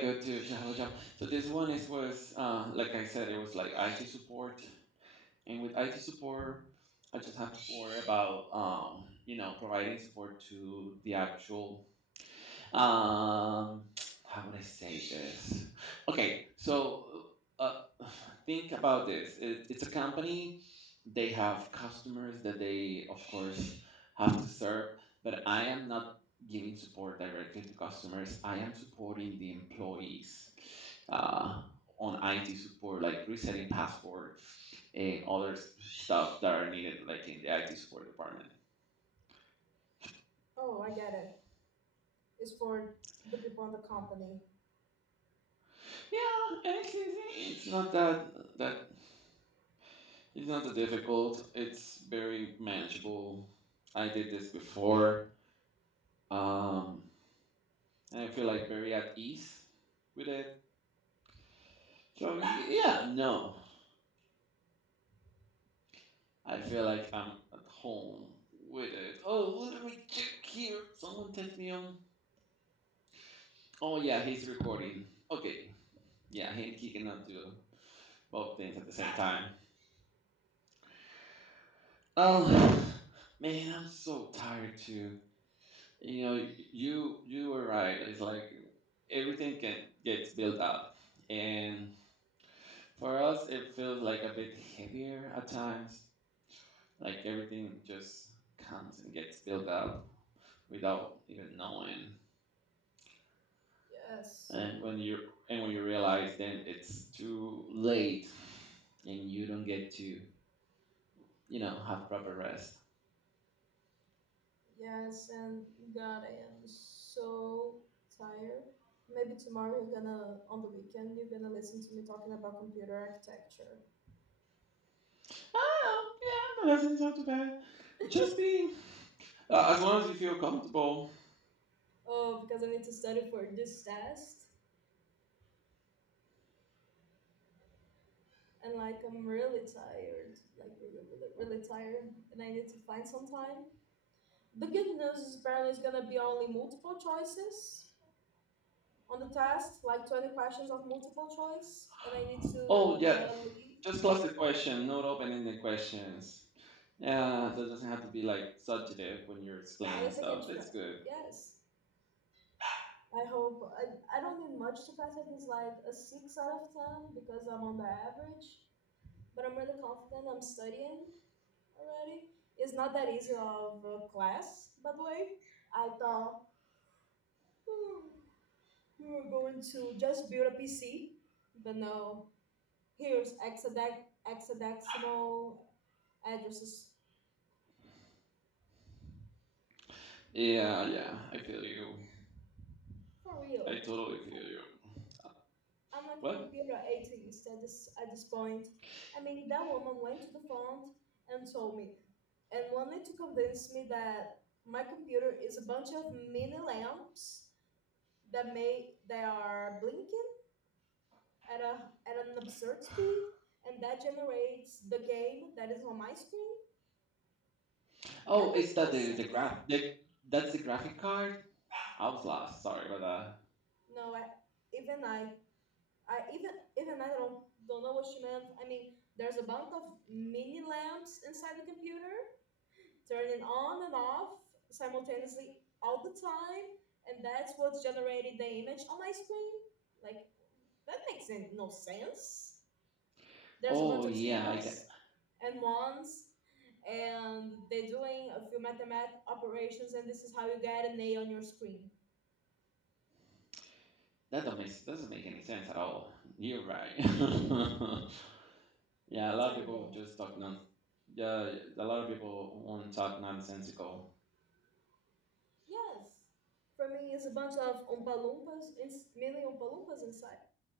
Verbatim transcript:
Good to ciao, ciao. So this one is was uh, like I said, it was like I T support, and with I T support, I just have to worry about um, you know providing support to the actual um, how would I say this? Okay, so uh, think about this. It, it's a company. They have customers that they, of course, have to serve, but I am not giving support directly to customers. I am supporting the employees uh, on I T support, like resetting password and other s- stuff that are needed, like in the I T support department. Oh, I get it. It's for the people in the company. Yeah, and it's easy. It's not that that it's not that difficult. It's very manageable. I did this before, um, and I feel like very at ease with it. So y- yeah, no, I feel like I'm at home with it. Oh, let me check here. Someone text me on. Oh yeah, he's recording. Okay, yeah, he he cannot do both things at the same time. Oh man, I'm so tired too. You know, y- you you were right. It's like everything can gets built up, and for us, it feels like a bit heavier at times. Like everything just comes and gets built up without even knowing. Yes. And when you and when you realize, then it's too late, and you don't get to you know have proper rest. Yes, and God, I am so tired. Maybe tomorrow you're gonna, on the weekend, you're gonna listen to me talking about computer architecture. Oh yeah, that doesn't sound too bad. Just be uh, as long as you feel comfortable. Oh, because I need to study for this test. And like, I'm really tired. Like, really, really, really tired. And I need to find some time. The good news is apparently it's gonna be only multiple choices on the test, like twenty questions of multiple choice. And I need Oh to yeah, get at least. just classic question, not open-ended questions. Yeah, that doesn't have to be like subjective when you're At explaining least I can stuff. try. It's good. Yes. I hope I, I don't need much to pass it. It's like a six out of ten because I'm on the average. But I'm really confident. I'm studying already. It's not that easy of a class, by the way. I thought we were going to just build a P C, but no. Here's hexadex, hexadecimal addresses. Yeah, yeah, I feel you. For I real. totally feel you. I'm like a What? computer atheist at this at this point. I mean, that woman went to the front and told me, and wanted to convince me that my computer is a bunch of mini lamps that may they are blinking at a at an absurd speed, and that generates the game that is on my screen. That Oh, is makes that no the the graph? sense. The, that's the graphic card. I was lost. Sorry about that. No, I, even I, I even even I don't don't know what she meant. I mean, there's a bunch of mini lamps inside the computer turning on and off simultaneously all the time, and that's what's generating the image on my screen. Like, that makes sen- no sense. There's a bunch Oh of yeah, I get. zeros and ones, and they're doing a few mathematical operations, and this is how you get an A on your screen. That don't make doesn't make any sense at all. You're right. Yeah, a lot of people Terrible. just talk non. Yeah, a lot of people won't talk nonsensical. Yes. For me, it's a bunch of Oompa Loompas, it's mini Oompa Loompas inside.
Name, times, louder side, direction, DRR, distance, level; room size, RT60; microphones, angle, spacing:
voice 1, 0.0-4.7 5.0-6.6 7.1-11.8 12.1-17.2 17.6-17.7 18.0-24.8 25.2-26.0 26.4-31.6 32.0-38.4 43.3-43.4 45.7-49.2 49.8-53.4 53.9-55.2 56.3-57.0 58.1-59.6 60.2-60.4 61.5-63.8 65.9-66.0 66.4-67.3 67.7-68.3 68.6-71.9 73.1-75.0 75.3-75.6 76.3-77.5 77.8-79.5 80.8-85.1 85.6-88.7 89.1-89.8 90.0-91.9 92.5-96.0 96.5-98.2 98.6-99.9 100.4-102.1 104.5-105.2 105.4-108.8 109.0-110.2 111.5-112.7 125.2-131.3 141.4-141.5 152.0-153.4 153.8-160.9 162.6-163.0 184.8-185.1 187.8-188.0 189.9-192.2 193.7-194.6 196.2-196.4 198.8-199.1 212.8-213.1 217.9-219.9 220.3-221.3 221.7-223.3 243.2-244.7 253.5-253.8 254.3-258.6 259.1-260.6 261.1-264.0, right 3 dB, 30° right, 2 dB, 3.4 m, -36 dB
voice 2, 40.6-41.3 42.4-42.9 43.2-44.4 103.9-104.6 114.7-117.7 118.2-118.6 119.1-123.8 128.0-128.3 132.0-134.3 138.6-143.6 144.5-147.8 149.1-153.8 154.4-154.5 159.9-160.6 161.0-161.5 163.1-168.6 169.3-171.1 171.8-172.2 172.6-175.3 175.7-176.3 177.7-178.2 179.0-181.0 181.5-182.2 183.0-183.9 184.2-185.6 186.2-186.8 193.2-193.8 195.9-198.6 199.1-200.8 201.3-201.9 202.5-204.3 204.6-207.4 208.2-210.3 211.4-213.2 213.6-216.6 218.2-218.9 223.9-224.3 224.7-225.3 226.1-228.8 229.2-232.2 232.8-234.3 234.7-235.5 235.8-236.7 237.0-239.6 240.0-240.1 240.5-242.5 243.6-244.8 245.4-246.2 246.5-251.9 259.3-259.9 265.7-266.0 266.8-270.4, right 8 dB, 65° right, 6 dB, 6.1 m, -40 dB
23.5 x 10.5 x 4.8 m, 0.36 s
cardioid pair, 90°, 20 cm